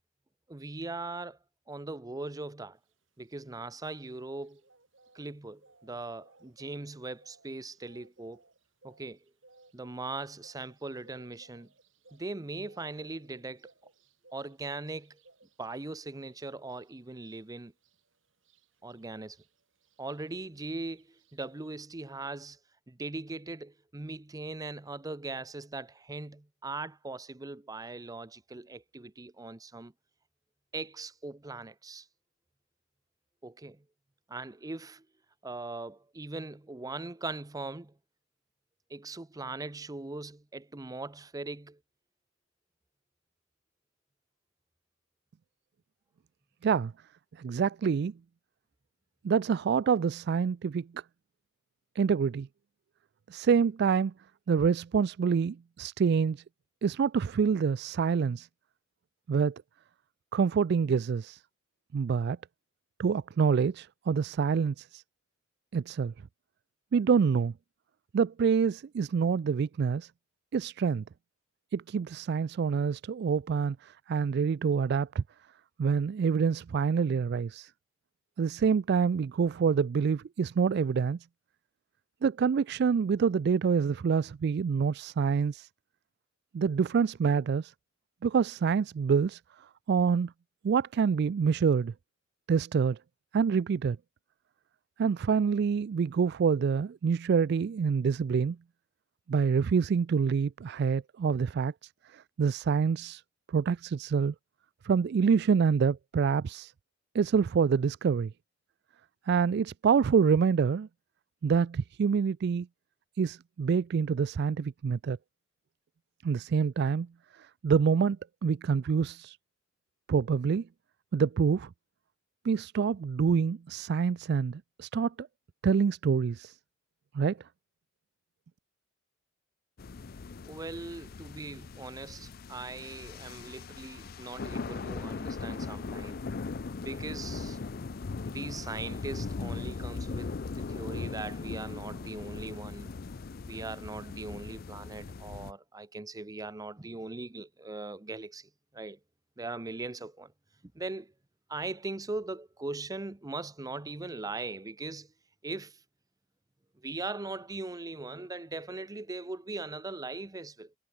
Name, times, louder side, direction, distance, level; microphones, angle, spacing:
voice 1, 0.5-1.4 1.7-2.8 3.2-4.6 5.1-8.4 8.8-9.2 9.7-11.7 12.1-13.7 14.3-15.2 15.6-17.7 18.8-19.4 20.0-22.6 22.9-29.9 30.7-32.1 33.4-33.8 34.3-35.1 35.4-37.9 38.9-41.8 130.5-136.2 136.8-137.6 138.2-142.9 143.5-149.0 149.4-150.3 150.7-151.1 151.5-155.1 155.4-155.8 156.8-160.7, right 2 dB, 20° right, 0.6 m, -40 dB
sound 1, 2.8-21.7, right 3 dB, 80° right, 7.7 m, -63 dB
voice 2, 47.4-48.1 49.2-51.0 52.0-52.5 53.3-54.1 54.5-56.4 56.8-58.5 59.3-59.6 60.3-61.4 61.9-62.4 63.0-65.0 65.7-66.1 66.9-67.5 68.1-70.1 70.5-71.0 71.7-75.2 75.8-77.7 78.4-81.2 82.2-85.7 86.5-87.7 88.2-89.4 89.9-90.3 90.6-91.9 92.5-93.0 93.3-94.0 95.0-98.6 99.3-101.7 102.1-103.2 103.5-104.3 104.8-106.7 107.1-108.3 109.3-110.9 111.4-112.7 113.2-115.2 116.2-117.1 117.6-119.4 120.1-120.7 121.1-121.7 122.4-125.3 125.6-126.6 127.1-127.4, right 6 dB, 55° right, 0.3 m, -26 dB
sound 2, 129.8-145.5, left 4 dB, 50° left, 0.5 m, -39 dB
head